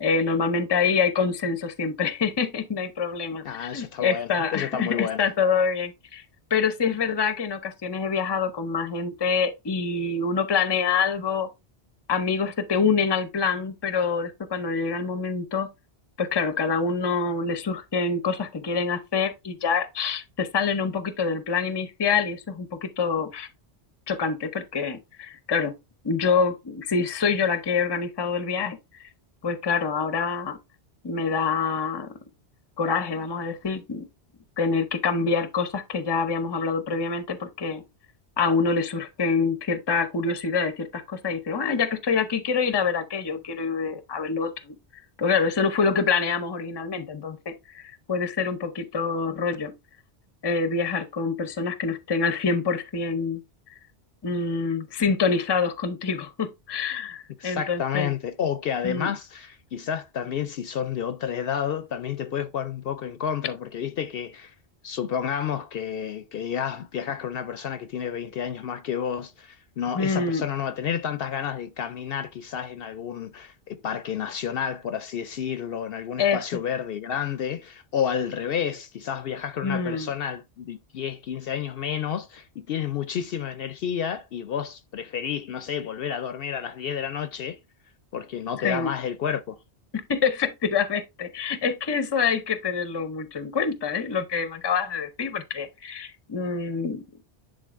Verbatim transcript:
eh, normalmente ahí hay consenso siempre, no hay problema. Ah, eso está bueno, Está, eso está muy bueno. está todo bien. Pero sí es verdad que en ocasiones he viajado con más gente y uno planea algo, amigos se te unen al plan, pero después cuando llega el momento, pues claro, cada uno le surgen cosas que quieren hacer y ya se salen un poquito del plan inicial y eso es un poquito chocante porque, claro, yo, si soy yo la que he organizado el viaje, pues claro, ahora me da coraje, vamos a decir, tener que cambiar cosas que ya habíamos hablado previamente porque a uno le surgen cierta curiosidad de ciertas cosas y dice, bueno, ya que estoy aquí quiero ir a ver aquello, quiero ir a ver lo otro. Pero claro, eso no fue lo que planeamos originalmente, entonces puede ser un poquito rollo eh, viajar con personas que no estén al cien por ciento mm, sintonizados contigo. Entonces, Exactamente. O que mm, además, quizás también si son de otra edad, también te puede jugar un poco en contra, porque viste que supongamos que, que digas, viajas con una persona que tiene veinte años más que vos, no, esa mm, persona no va a tener tantas ganas de caminar quizás en algún eh, parque nacional, por así decirlo, en algún eso. espacio verde grande, o al revés, quizás viajas con una Mm, persona de diez, quince años menos y tienes muchísima energía y vos preferís, no sé, volver a dormir a las diez de la noche porque no te da sí. más el cuerpo. Efectivamente, es que eso hay que tenerlo mucho en cuenta, ¿eh? Lo que me acabas de decir, porque mm,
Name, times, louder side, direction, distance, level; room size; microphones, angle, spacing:
voice 1, 0.0-6.2 6.5-11.5 12.1-15.7 16.2-23.5 24.1-25.7 26.0-29.1 29.4-30.6 31.0-32.1 32.8-34.1 34.6-37.8 38.4-44.7 45.2-49.7 50.4-53.4 54.2-58.1 58.8-59.1 69.9-70.4 76.2-76.4 79.6-80.1 88.6-88.9 89.9-97.0, left 5 dB, 30° left, 0.6 m, -26 dB
voice 2, 3.4-5.3 57.4-64.5 64.8-87.6 88.1-89.6, left 8 dB, 65° left, 0.7 m, -30 dB
10.0 x 3.9 x 2.5 m
omnidirectional pair, 1.1 m